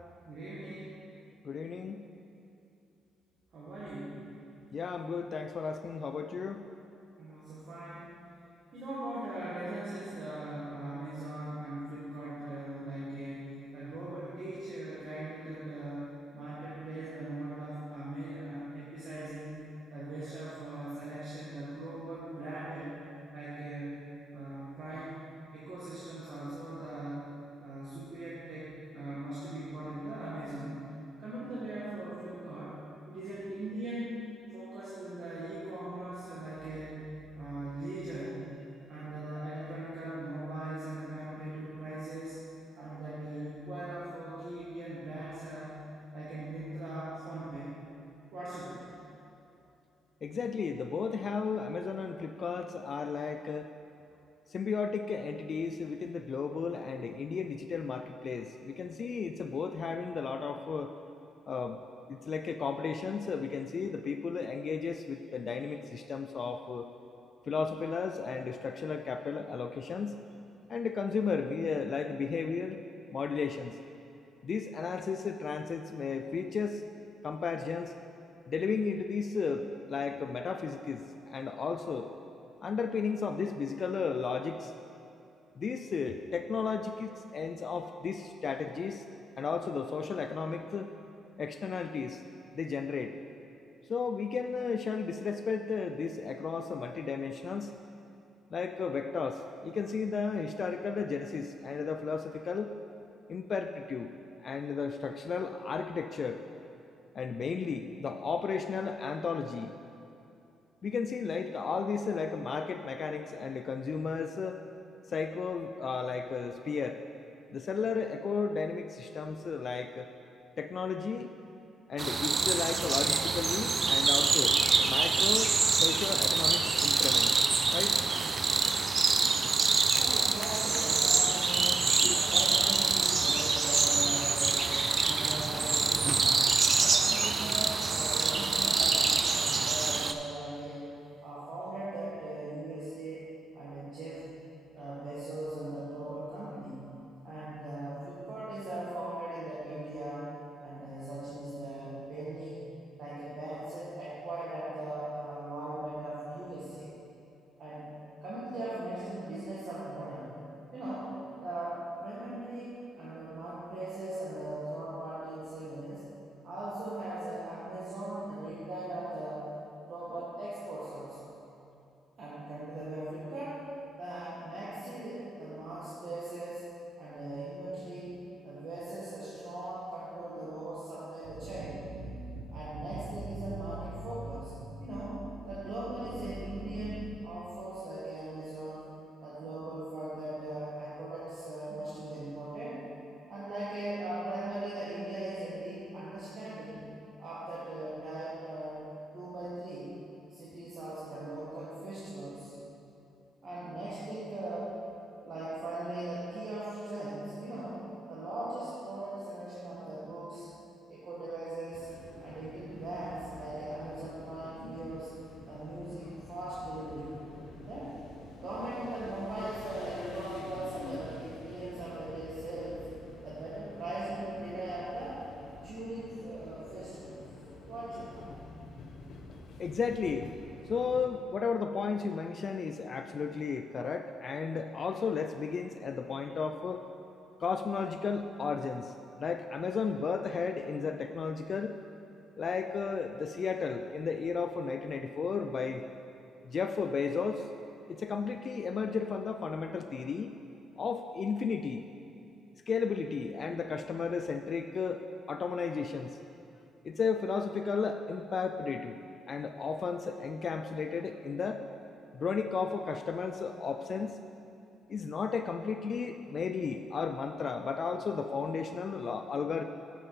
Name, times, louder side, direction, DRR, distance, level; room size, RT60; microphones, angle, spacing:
voice 1, 0.3-1.0 3.5-4.2 7.2-8.1 8.7-19.6 19.9-22.9 23.3-24.0 24.3-25.1 25.5-27.2 27.6-30.8 31.2-32.8 33.1-34.1 34.5-37.1 37.3-38.5 38.8-42.4 42.8-45.8 46.1-47.7 48.3-48.8 129.9-136.5 136.8-140.9 141.2-143.3 143.5-144.2 144.7-146.9 147.2-150.3 150.6-152.6 153.0-156.9 157.6-157.9 158.2-160.4 160.7-161.1 161.4-166.0 166.4-169.4 169.8-171.3 172.2-173.6 174.0-176.6 177.0-181.8 182.5-188.9 189.2-192.8 193.3-196.8 197.2-198.8 199.1-199.9 200.3-202.5 203.4-204.7 205.2-210.5 210.9-211.9 212.2-215.1 215.5-217.1 217.7-217.9 218.4-222.9 223.2-225.2 225.6-227.2 227.6-228.3, right 1 dB, 60° right, -8 dB, 1.7 m, -40 dB
voice 2, 1.4-2.1 4.7-6.7 50.2-53.7 54.5-60.9 61.5-61.8 62.1-66.9 67.5-70.2 70.7-72.8 73.1-73.8 74.4-76.8 77.2-77.9 78.5-82.1 82.6-84.7 85.6-89.0 89.4-90.9 91.4-92.2 92.5-93.2 93.9-97.8 98.5-102.7 103.3-104.1 104.4-106.4 107.1-109.7 110.8-114.6 115.1-117.0 117.5-120.1 120.6-121.3 121.9-125.5 125.8-127.3 127.7-128.0 132.0-132.2 133.3-133.4 229.6-230.3 230.7-236.8 237.4-238.9 239.2-241.8 242.4-245.8 246.4-247.5 247.9-250.3 250.8-251.9 252.7-255.0 255.3-256.2 256.8-259.0 259.3-261.6 262.1-264.2 264.9-269.6, left 5 dB, 50° left, 6 dB, 0.3 m, -34 dB
sound 1, 122.0-140.1, right 4 dB, 35° right, 0.4 m, -26 dB
sound 2, 181.2-187.2, right 2 dB, 85° right, 0.9 m, -43 dB
sound 3, 211.7-231.1, left 3 dB, 75° left, 0.9 m, -48 dB
9.0 x 7.3 x 4.1 m, 2.7 s
cardioid pair, 90°, 0 cm